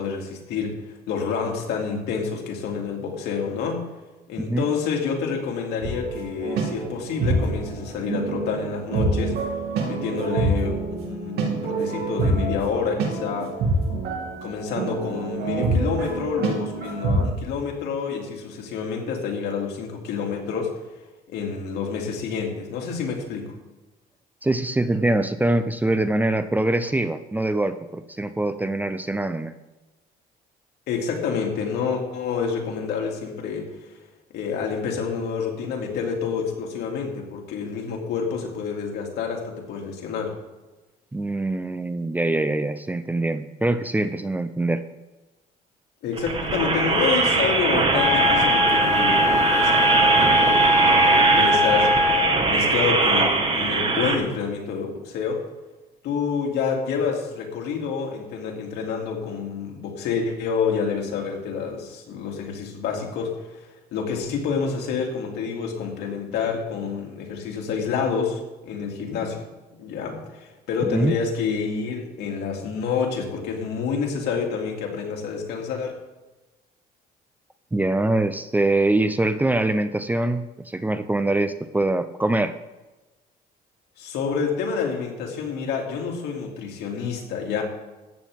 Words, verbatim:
resistir los rounds tan intensos que son en el boxeo, ¿no? Entonces yo te recomendaría que, si es posible, comiences a salir a trotar en las noches, metiéndole un trotecito de media hora, quizá comenzando con medio kilómetro, luego subiendo a un kilómetro y así sucesivamente hasta llegar a los cinco kilómetros en los meses siguientes. No sé si me explico. Sí, sí, sí, te entiendo. O sea, tengo que subir de manera progresiva, no de golpe, porque si no puedo terminar lesionándome. Exactamente, no, no es recomendable siempre eh, al empezar una nueva rutina meterle todo explosivamente, porque el mismo cuerpo se puede desgastar hasta te puedes lesionar. Mm, ya, ya, ya, ya, estoy entendiendo. Creo que estoy empezando a entender. Exactamente, no es algo tan difícil que mezclado con un buen entrenamiento de boxeo. Tú ya llevas recorrido entrenando con boxeo, ya debes saberte las, los ejercicios básicos. Lo que sí podemos hacer, como te digo, es complementar con ejercicios aislados en el gimnasio, ¿ya? Pero tendrías que ir en las noches porque es muy necesario también que aprendas a descansar. Ya, este, y sobre el tema de la alimentación, o sea, ¿qué me recomendarías que pueda comer? Sobre el tema de alimentación, mira, yo no soy nutricionista, ¿ya?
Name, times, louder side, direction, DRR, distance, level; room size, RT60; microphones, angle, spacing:
voice 1, 0.0-3.9 4.3-9.4 9.9-13.6 14.3-20.7 21.3-23.5 30.9-33.9 34.3-40.3 46.0-55.4 56.0-63.4 63.9-69.5 69.8-76.0 84.0-87.6, left 6 dB, 80° left, 0 dB, 2.5 m, -28 dB
sound 1, 5.8-17.3, right 2 dB, 75° right, 2.6 m, -26 dB
voice 2, 24.4-29.5 41.1-44.8 70.9-71.1 77.7-82.5, right 2 dB, 10° right, 11 dB, 0.5 m, -23 dB
sound 2, 46.2-54.1, right 3 dB, 30° right, 1.6 m, -21 dB
Wind instrument woodwind instrument, 47.9-52.5, left 1 dB, 20° left, 1.3 m, -21 dB
14.0 x 9.1 x 3.6 m, 1.1 s
cardioid pair, 110°, 17 cm